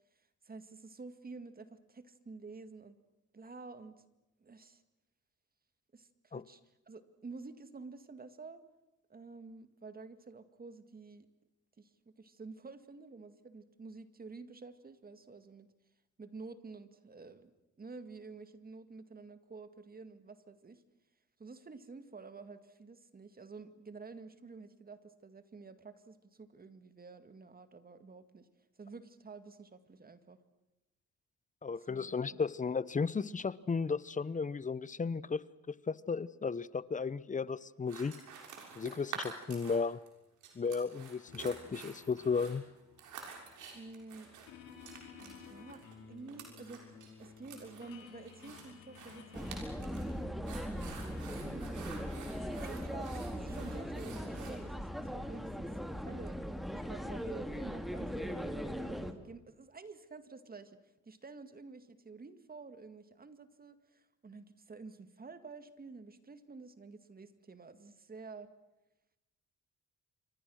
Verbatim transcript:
Das heißt, es ist so viel mit einfach Texten lesen und bla und ich, ist Oh, Quatsch. Also Musik ist noch ein bisschen besser, ähm, weil da gibt es halt auch Kurse, die, die ich wirklich sinnvoll finde, wo man sich halt mit Musiktheorie beschäftigt, weißt du, also mit, mit Noten und äh, ne, wie irgendwelche Noten miteinander kooperieren und was weiß ich. So, das finde ich sinnvoll, aber halt vieles nicht. Also generell in dem Studium hätte ich gedacht, dass da sehr viel mehr Praxisbezug irgendwie wäre, in irgendeiner Art, aber überhaupt nicht. Es ist halt wirklich total wissenschaftlich einfach. aber findest du nicht, dass in Erziehungswissenschaften das schon irgendwie so ein bisschen griff, grifffester ist? Also ich dachte eigentlich eher, dass Musik, Musikwissenschaften mehr, mehr unwissenschaftlich ist sozusagen. Mm, Ja, irgendwie, also es geht, also beim, bei Erziehungswissenschaft, da wird es halt sehr viel geben. Es ist eigentlich das Ganze das Gleiche. Die stellen uns irgendwelche Theorien vor oder irgendwelche Ansätze und dann gibt es da irgend so ein Fallbeispiel, dann bespricht man das und dann geht es zum nächsten Thema. Also es ist sehr,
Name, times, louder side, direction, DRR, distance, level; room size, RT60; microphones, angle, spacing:
voice 1, 0.4-3.0 3.3-4.0 4.4-4.8 5.9-8.6 9.1-11.3 11.8-15.7 16.2-17.5 17.8-20.8 21.4-28.5 28.8-30.4 31.9-32.4 43.7-44.3 45.2-46.8 47.2-49.5 49.9-52.1 52.4-56.4 56.7-68.5, right 4 dB, 30° right, 10 dB, 2.0 m, -50 dB
voice 2, 31.6-38.1 38.7-40.0 40.6-42.6, left 5 dB, 25° left, 19 dB, 0.8 m, -34 dB
sound 1, 37.9-40.1 40.4-54.5, right 5 dB, 80° right, 6.6 m, -49 dB
sound 2, 41.3-52.7, left 6 dB, 90° left, 4.3 m, -56 dB
sound 3, 49.3-59.1, equal, ahead, 2.3 m, -39 dB
28.5 x 24.0 x 6.4 m, 0.98 s
cardioid pair, 90°, 30 cm